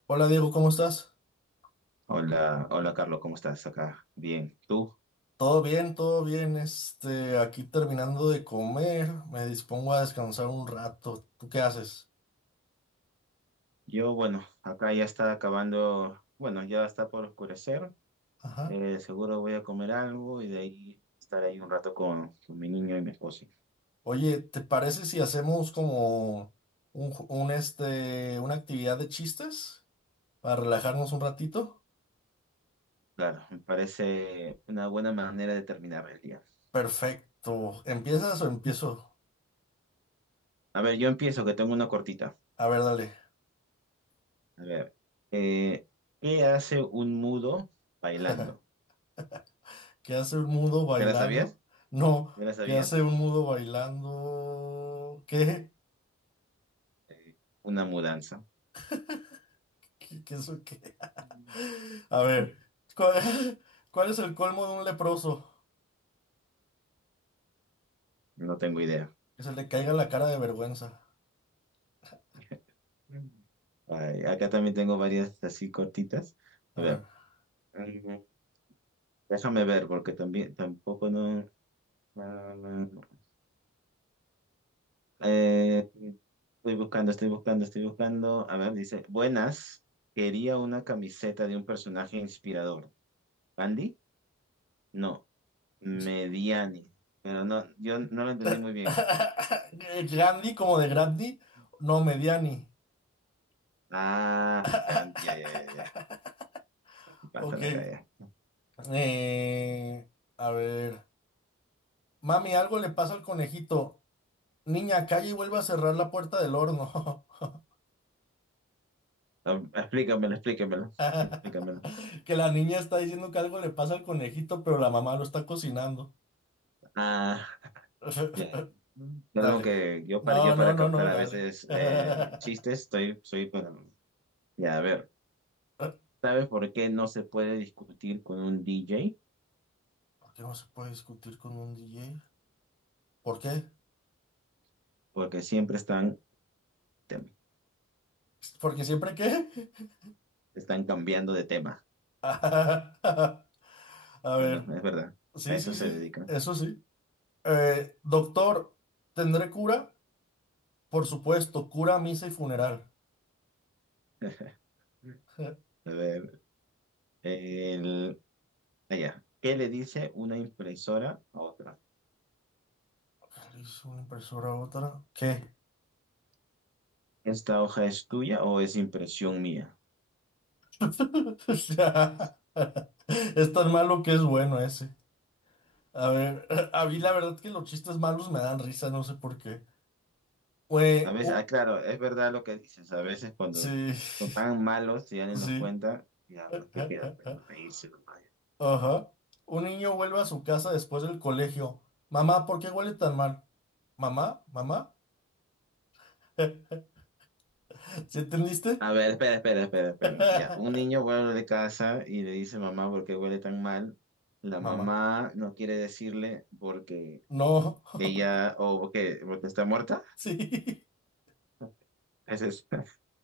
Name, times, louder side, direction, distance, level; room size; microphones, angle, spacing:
voice 1, 0.1-1.0 5.4-12.0 18.4-18.7 24.1-26.5 26.9-29.8 30.4-31.7 36.7-39.0 42.6-43.2 48.3-48.5 49.7-51.5 51.9-52.4 52.7-55.6 58.7-59.3 60.1-60.8 61.5-62.5 63.0-63.6 63.9-65.5 69.4-70.9 72.0-72.2 76.8-77.0 95.9-96.1 98.4-101.3 101.8-102.6 104.6-106.0 106.9-107.1 107.4-107.8 108.8-110.0 110.4-111.0 112.2-113.9 114.7-117.5 121.0-121.4 121.8-126.0 128.0-128.6 129.4-129.6 130.2-131.4 131.7-132.3 135.8-135.9 140.4-142.2 143.3-143.7 148.6-149.9 152.2-153.4 153.7-154.7 155.4-156.8 157.4-158.7 159.2-159.9 160.9-162.8 165.4-165.5 173.3-175.5 180.8-182.3 182.6-184.9 185.9-189.6 190.7-191.4 193.5-194.4 195.3-195.7 196.5-197.4 198.6-199.1 199.5-201.8 202.1-203.4 204.0-204.8 206.4-206.8 207.7-208.8 210.0-210.6 214.6-214.9 217.3-218.1 220.3-220.8, left 2 dB, 25° left, 0.6 m, -29 dB
voice 2, 2.1-4.9 13.9-17.9 18.7-20.9 21.3-23.4 33.2-36.4 40.7-42.3 44.6-44.9 45.3-45.8 46.2-47.6 48.0-48.5 51.0-51.5 52.4-52.9 57.6-58.4 61.3-61.4 62.4-62.5 68.4-69.1 72.3-72.4 73.1-73.3 73.9-76.2 76.8-77.0 77.7-78.2 79.3-81.4 82.2-83.0 85.2-86.1 86.6-89.8 90.2-92.8 93.6-93.9 94.9-95.2 95.8-96.9 97.2-99.0 103.9-105.8 107.3-108.0 119.5-120.9 121.5-121.8 127.0-127.6 128.4-128.6 129.0-133.9 134.6-135.0 136.2-137.7 138.0-139.1 145.2-146.1 147.1-147.2 150.6-151.8 154.4-155.1 155.5-156.3 164.2-164.5 165.0-165.1 165.9-166.3 167.2-168.1 168.9-171.7 177.2-179.7 191.0-193.7 194.2-196.0 196.3-196.5 196.9-197.1 197.5-198.2 208.8-213.9 214.4-217.2 218.0-220.0 222.3-222.8, right 1 dB, 55° right, 0.7 m, -30 dB
3.8 x 2.3 x 2.3 m
head